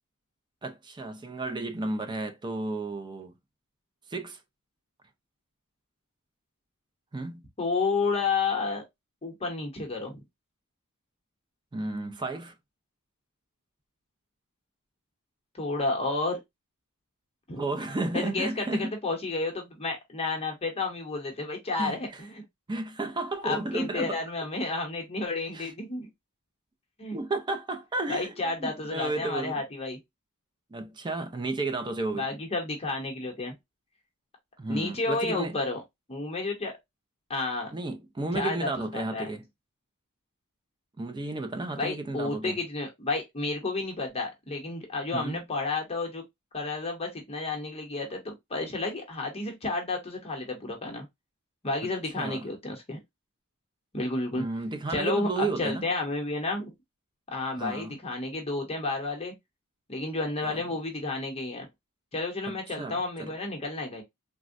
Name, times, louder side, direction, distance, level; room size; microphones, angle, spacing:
voice 1, 0.6-3.3 4.1-4.4 7.1-7.5 11.7-12.5 17.5-18.9 21.8-22.2 22.7-24.2 25.5-25.7 27.1-29.6 30.7-32.4 34.6-35.6 37.7-39.4 41.0-42.6 45.1-45.4 51.8-52.5 54.4-55.9 57.6-58.0 60.4-60.6 62.5-63.4, right 2 dB, 20° right, 0.4 m, -33 dB
voice 2, 7.6-8.8 9.2-10.2 15.6-16.4 17.5-17.6 18.1-22.4 23.4-26.1 27.0-27.2 28.1-30.0 32.1-33.5 34.7-35.8 36.1-36.7 37.3-37.7 38.3-39.3 41.8-46.2 46.5-51.1 51.6-53.0 53.9-54.5 54.9-56.7 57.3-59.3 59.9-61.7 62.1-64.0, left 3 dB, 25° left, 0.8 m, -31 dB
3.4 x 2.1 x 2.5 m
head